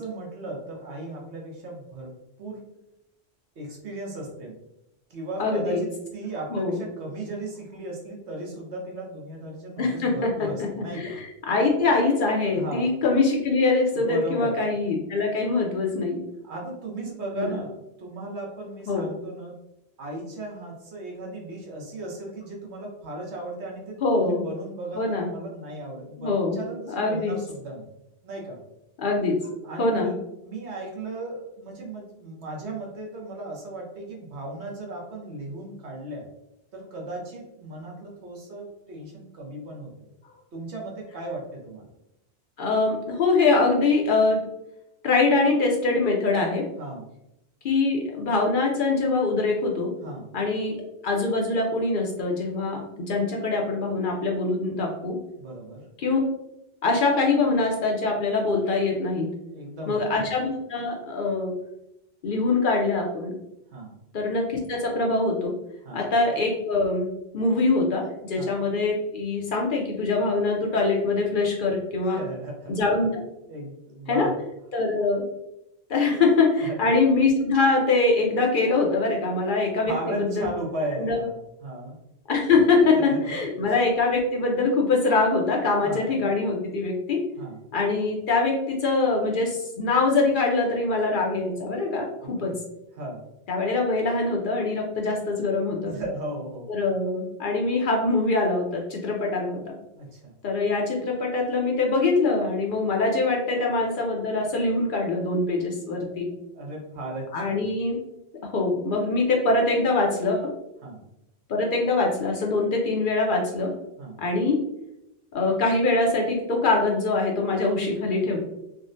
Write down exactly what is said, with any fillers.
असं म्हटलं तर आई आपल्यापेक्षा भरपूर एक्सपिरियन्स असते किंवा कदाचित अगदीच. ती आपल्यापेक्षा हो. कमी जरी शिकली असली तरी सुद्धा तिला दुनियादारीची नॉलेज भरपूर असते, नाही का? आई ती आईच आहे. ती हां. कमी शिकली असू देत किंवा बरोबर. काहीही त्याला काही महत्त्वच नाही. आता तुम्हीच बघा ना, हं. तुम्हाला पण मी हो. सांगतो ना, आईच्या हातचं एखादी डिश अशी असेल, की जे तुम्हाला फारच आवडते आणि ते हो, तुम्ही बनवून बघा हो तर ना. तुम्हाला नाही आवडत. ब हो, विचारा तशी बनणार अगदीच. सुद्धा नाही, नाही का? अगदीच. आणि हो ना. मी मी ऐकलं म्हणजे म माझ्या मते तर मला असं वाटतंय, की भावना जर आपण लिहून काढल्या, तर कदाचित मनातलं थोडंसं टेन्शन कमी पण होतं. तुमच्या मते काय वाटतंय तुम्हाला? अ, हो, हे अगदी अ, ट्राईड आणि टेस्टेड मेथड आहे, हां. की भावनांचा जेव्हा उद्रेक होतो हां. आणि आजूबाजूला कोणी नसतं, जेव्हा ज्यांच्याकडे आपण भावना आपल्या बोलून दाखवू बरोबर. किंवा अशा काही भावना असतात, ज्या आपल्याला बोलता येत नाहीत. एकदम मग बरोबर. अशा भावना अ, लिहून काढल्या आपण, हां. तर नक्कीच त्याचा प्रभाव होतो. हां. आता एक अ, मूव्ही होता, हां. ज्याच्यामध्ये ती सांगते, की तुझ्या भावना तू टॉयलेटमध्ये फ्लश कर किंवा जाळून टाक. एक है ना? वॉव! तर अ, आणि मी सुद्धा ते एकदा केलं होतं बरं का. मला एका फारच व्यक्तीबद्दल छान उपाय आहे प्रचंड हा. हां. मला एका व्यक्तीबद्दल खूपच राग होता. कामाच्या हां. ठिकाणी होती ती व्यक्ती हां. आणि त्या व्यक्तीचं म्हणजे स नाव जरी काढलं तरी मला राग यायचा बरं का, ओके. खूपच. हां. त्यावेळेला वय लहान होतं आणि रक्त जास्तच गरम होतं. हो, हो. तर अ, आणि मी हा मूव्ही आला होता, चित्रपट आला होता. अच्छा. तर या चित्रपटातलं मी ते बघितलं आणि मग मला जे वाटतंय त्या माणसाबद्दल असं लिहून काढलं दोन पेजेसवरती. अरे फारच छान! आणि हो, मग मी ते परत एकदा वाचलं. हां. परत एकदा वाचलं. असं दोन ते तीन वेळा वाचलं हां. आणि अ, काही वेळासाठी तो कागद जो आहे तो माझ्या उशीखाली ठेवला.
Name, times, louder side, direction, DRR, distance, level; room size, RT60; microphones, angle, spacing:
voice 1, 0.0-2.7 3.6-4.6 5.1-11.2 12.4-12.9 13.9-14.6 16.4-19.6 20.0-27.9 28.2-28.6 29.6-36.3 36.7-39.9 40.5-41.9 46.8-47.1 50.0-50.3 55.4-55.9 59.5-60.2 63.7-63.9 65.8-66.1 68.4-68.5 72.0-72.8 73.5-74.3 76.6-76.8 79.8-81.4 81.6-82.0 83.0-83.4 83.6-83.7 85.8-86.1 87.4-87.6 91.8-91.9 92.2-92.5 92.9-93.3 95.8-96.7 100.0-100.3 106.0-106.2 106.5-107.6 110.8-111.0 114.0-114.2, right 2 dB, 80° right, -2 dB, 1.1 m, -36 dB
voice 2, 5.4-5.8 6.5-6.8 9.8-10.3 10.8-16.2 17.3-17.5 18.9-19.1 24.0-24.5 24.9-25.3 26.2-26.6 27.0-27.4 29.0-29.5 29.8-30.1 42.6-44.4 45.0-46.6 47.6-49.9 50.3-50.7 51.0-55.2 56.0-56.2 56.8-59.3 59.9-61.5 62.2-63.3 64.1-65.5 65.9-67.1 67.3-72.2 72.7-73.2 74.1-74.3 74.7-75.2 75.9-80.5 81.0-81.2 82.3-87.2 87.7-92.5 93.5-95.9 96.7-99.6 100.4-106.3 107.3-108.0 108.4-110.5 111.5-113.7 114.2-114.6 115.3-118.4, left 3 dB, 60° left, 0 dB, 0.6 m, -23 dB
3.6 x 2.1 x 2.5 m, 0.85 s
omnidirectional pair, 1.1 m